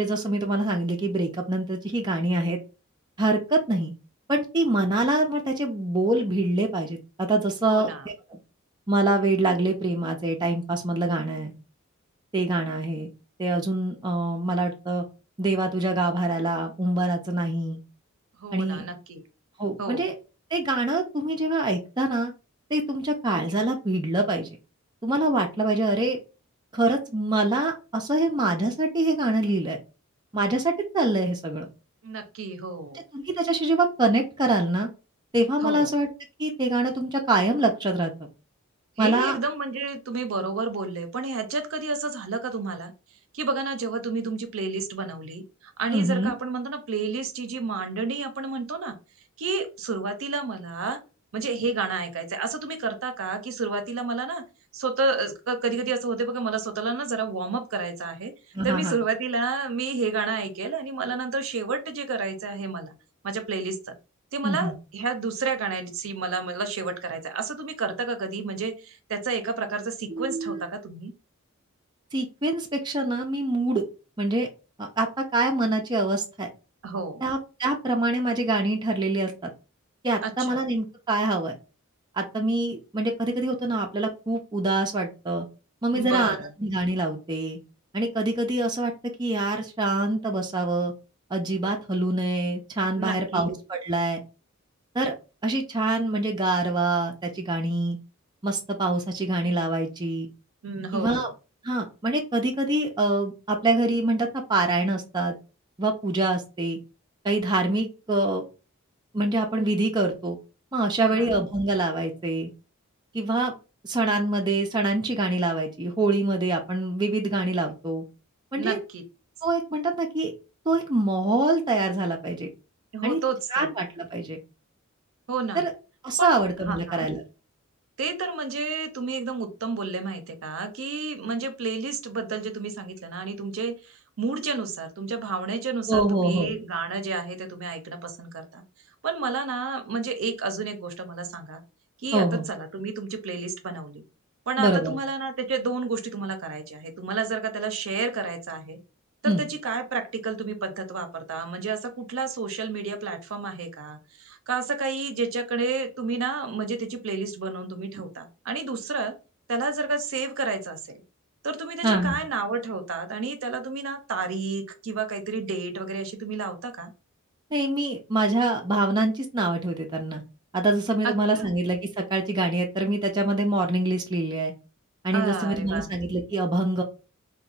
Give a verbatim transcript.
जसं मी तुम्हाला सांगितलं, की ब्रेकअप नंतरची ही गाणी आहेत. हरकत नाही. पण ती मनाला मग त्याचे बोल भिडले पाहिजेत. आता हो जसं ना. ते मला वेड लागले प्रेमाचे टाईमपासमधलं गाणं आहे. ते गाणं आहे. ते अजून अ, मला वाटतं देवा तुझ्या गाभाऱ्याला उंबराचं नाही हो ना. आणि नक्की. हो, हो. म्हणजे ते गाणं तुम्ही जेव्हा ऐकता ना, ते तुमच्या काळजाला भिडलं पाहिजे. तुम्हाला वाटलं पाहिजे, "अरे, खरंच मला असं हे माझ्यासाठी हे गाणं लिहिलंय. माझ्यासाठीच चाललंय हे सगळं." नक्की. हो. म्हणजे तुम्ही त्याच्याशी जेव्हा कनेक्ट कराल ना, तेव्हा मला हो. असं वाटतं, की ते गाणं तुमच्या कायम लक्षात राहतं. हे मला एकदम म्हणजे तुम्ही बरोबर बोलले. पण ह्याच्यात कधी असं झालं का तुम्हाला, की बघा ना, जेव्हा तुम्ही तुमची प्लेलिस्ट बनवली आणि हं, जर का हं. आपण म्हणतो ना, प्लेलिस्टची जी मांडणी आपण म्हणतो ना, की सुरुवातीला मला म्हणजे हे गाणं ऐकायचंय. असं तुम्ही करता का, की सुरुवातीला मला ना स्वतः कधी-कधी असं होतं बघा, मला स्वतःला ना जरा वॉर्म अप करायचं आहे. तर हां, मी हां. सुरुवातीला मी हे गाणं ऐकेल आणि मला नंतर शेवट जे करायचं आहे मला, माझ्या प्लेलिस्टचं, ते हं, मला हं. ह्या दुसऱ्या गाण्याची मला मला शेवट करायचा आहे. असं तुम्ही करता का कधी? म्हणजे त्याचा एका प्रकारचा सिक्वेन्स ठेवता का तुम्ही? सिक्वेन्सपेक्षा ना मी मूड म्हणजे अ, आता काय मनाची अवस्था आहे, हो. त्या त्याप्रमाणे माझी गाणी ठरलेली असतात, की आत्ता मला अच्छा. नेमकं काय हवंय. आता मी म्हणजे कधी-कधी होतं ना आपल्याला खूप उदास वाटतं, मग मी जरा बरं. आनंदी गाणी लावते आणि कधी-कधी असं वाटतं, की यार शांत बसावं, अजिबात हलू नये, छान बाहेर नक्की. पाऊस पडलाय. तर अशी छान म्हणजे गारवा, त्याची गाणी, मस्त पावसाची गाणी लावायची हं, हो. किंवा हां, म्हणजे कधी-कधी अ, आपल्या घरी म्हणतात ना पारायण असतात किंवा पूजा असते. काही धार्मिक अ, म्हणजे आपण विधी करतो. मग अशा हो वेळी ना. अभंग लावायचे किंवा सणांमध्ये सणांची गाणी लावायची. होळीमध्ये आपण विविध गाणी लावतो. म्हणजे नक्कीच. तो एक म्हणतात ना, की तो एक माहोल तयार झाला पाहिजे आणि होतोच तो. छान वाटलं पाहिजे. हो ना. तर असं पण आवडतं हां, मला हां. करायला. ते तर म्हणजे तुम्ही एकदम उत्तम बोलले माहितीये का, की म्हणजे प्लेलिस्ट बद्दल जे तुम्ही सांगितलं ना आणि तुमचे मूडच्या नुसार, तुमच्या भावनेच्या हो, नुसार हो, तुम्ही हो. गाणं जे आहे ते तुम्ही ऐकणं पसंत करता. पण मला ना म्हणजे एक अजून एक गोष्ट मला सांगा, की हो, आता हो. चला तुम्ही तुमची प्लेलिस्ट बनवली. पण आता बरोबर. तुम्हाला ना त्याच्या दोन गोष्टी तुम्हाला करायच्या आहेत. तुम्हाला जर का त्याला शेअर करायचं आहे, तर हं. त्याची काय प्रॅक्टिकल तुम्ही पद्धत वापरता? म्हणजे असा कुठला सोशल मीडिया प्लॅटफॉर्म आहे का? का असं काही ज्याच्याकडे तुम्ही ना म्हणजे त्याची प्लेलिस्ट बनवून तुम्ही ठेवता? आणि दुसरं त्याला जर का सेव्ह करायचं असेल, तर तुम्ही त्याची हां, हां. काय नावं ठेवतात? आणि त्याला तुम्ही ना तारीख किंवा काहीतरी डेट वगैरे अशी तुम्ही लावता का? नाही, मी माझ्या भावनांचीच नावं ठेवते त्यांना. आता जसं मी तुम्हाला अच्छा. सांगितलं, की सकाळची गाणी आहेत, तर मी त्याच्यामध्ये मॉर्निंग लिस्ट लिहिली आहे. आणि जसं मी अरे तुम्हाला वाह! सांगितलं, की अभंग.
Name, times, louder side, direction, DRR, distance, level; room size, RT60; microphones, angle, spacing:
voice 1, 0.0-2.6 3.2-3.9 4.3-8.4 8.9-11.5 12.3-13.1 13.4-15.0 15.4-17.8 18.5-18.8 19.6-20.1 20.5-22.3 22.7-24.5 25.0-26.2 26.7-29.8 30.3-31.7 33.1-34.9 35.3-36.1 36.4-38.1 39.0-39.4 45.9-46.3 58.5-59.0 64.4-64.7 70.2-70.6 72.1-73.8 74.2-74.5 74.8-76.5 77.2-79.5 80.0-81.5 82.2-85.5 85.8-87.6 87.9-88.9 89.2-90.9 91.3-94.2 94.9-95.1 95.4-98.0 98.4-100.3 100.9-101.3 101.6-105.4 105.8-106.8 107.2-108.4 109.1-110.4 110.7-112.5 113.1-113.6 113.8-118.0 118.5-118.8 119.4-120.3 120.7-122.5 123.0-123.2 123.5-124.4 125.5-125.7 126.0-127.2 135.9-136.5 142.1-142.5 144.6-144.9 149.2-149.4 161.8-162.2 167.5-170.2 170.5-174.5 175.0-176.8, right 2 dB, 20° right, 1 dB, 0.4 m, -25 dB
voice 2, 7.7-8.0 18.4-19.2 19.8-20.0 32.0-33.0 35.6-35.9 39.0-42.9 43.3-48.9 49.4-51.0 51.3-54.4 54.7-58.3 58.6-63.0 63.2-64.0 64.3-71.1 76.8-77.3 80.2-80.6 85.9-86.5 93.0-93.5 100.6-101.3 110.9-111.3 118.6-119.0 122.9-123.7 125.3-125.6 126.2-127.1 128.0-138.6 139.0-141.6 142.0-144.0 144.5-148.8 149.2-159.1 159.5-161.0 161.4-166.9 171.0-171.5 175.1-175.9, right 4 dB, 70° right, 8 dB, 0.6 m, -30 dB
2.9 x 2.2 x 3.8 m, 0.31 s
head